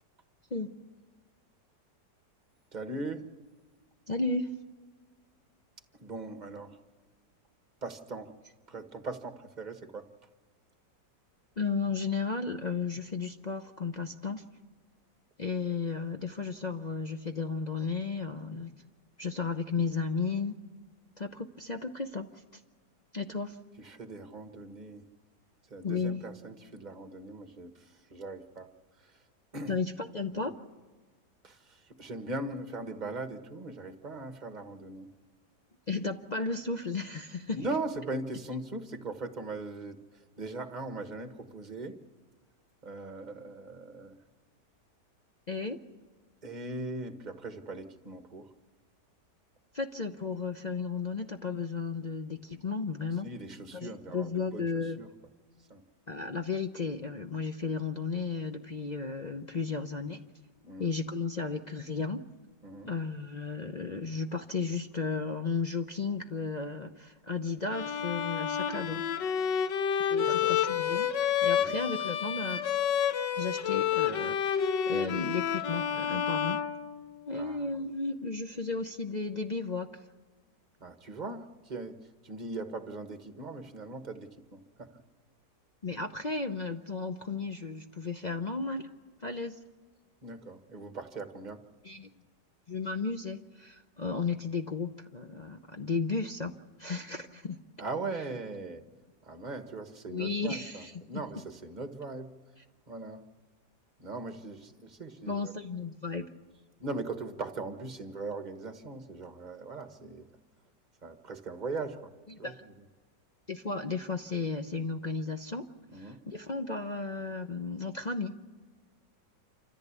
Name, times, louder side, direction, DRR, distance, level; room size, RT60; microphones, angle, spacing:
voice 1, 2.7-3.3 5.9-6.8 7.8-8.3 8.7-10.1 23.8-25.1 25.7-28.7 29.0-29.2 29.5-29.8 30.3-30.5 31.4-35.1 37.5-42.0 42.8-44.2 46.4-48.5 53.2-55.1 55.7-55.8 60.6-60.9 62.6-62.9 70.2-70.6 71.6-71.7 77.3-77.8 80.8-84.9 90.2-91.6 97.8-98.8 99.2-102.3 102.9-103.2 104.0-105.5 106.8-110.3 111.0-112.1 112.4-112.9 115.9-116.2, right 3 dB, 25° right, 7 dB, 1.4 m, -40 dB
voice 2, 4.1-4.5 11.6-14.4 15.4-18.7 19.2-20.6 21.2-22.4 23.1-23.6 25.8-26.2 29.7-30.6 35.9-37.6 45.5-45.8 49.7-53.3 53.7-55.0 56.1-60.3 60.8-62.3 62.8-69.0 70.1-71.1 71.4-72.6 73.4-76.6 77.3-79.9 85.8-88.9 89.2-89.6 91.8-92.1 92.7-96.5 96.8-97.6 100.1-101.2 105.3-106.3 112.4-112.6 113.5-118.4, left 4 dB, 50° left, 6 dB, 0.5 m, -34 dB
Bowed string instrument, 67.7-77.4, left 8 dB, 85° left, 1.6 m, -29 dB
28.0 x 14.5 x 8.3 m, 1.4 s
omnidirectional pair, 1.9 m